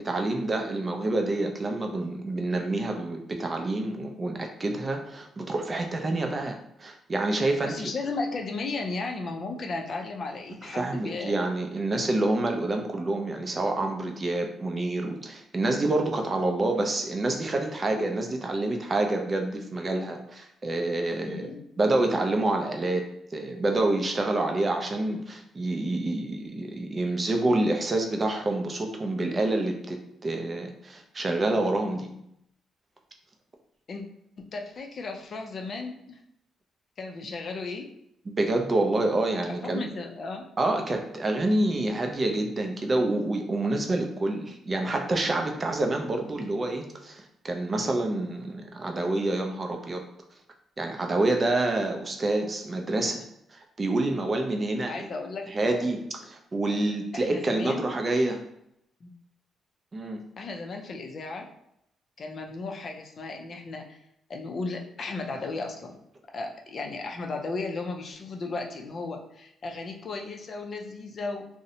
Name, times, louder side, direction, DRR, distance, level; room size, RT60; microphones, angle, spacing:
voice 1, 0.0-7.7 10.6-21.5 21.8-32.1 38.3-39.9 40.6-50.0 50.8-53.2 53.5-55.1 55.5-56.0 56.3-58.4 59.9-60.2, right 2 dB, 30° right, 3 dB, 0.4 m, -27 dB
voice 2, 7.6-11.4 21.3-21.6 31.9-32.0 33.9-34.0 34.4-36.2 37.0-37.9 39.6-40.5 54.9-55.9 56.7-57.9 58.2-58.3 59.0-59.1 60.4-61.5 62.2-64.0 64.3-65.9 66.3-71.5, left 3 dB, 45° left, 3 dB, 0.4 m, -35 dB
2.6 x 2.0 x 2.7 m, 0.77 s
cardioid pair, 120°, 0 cm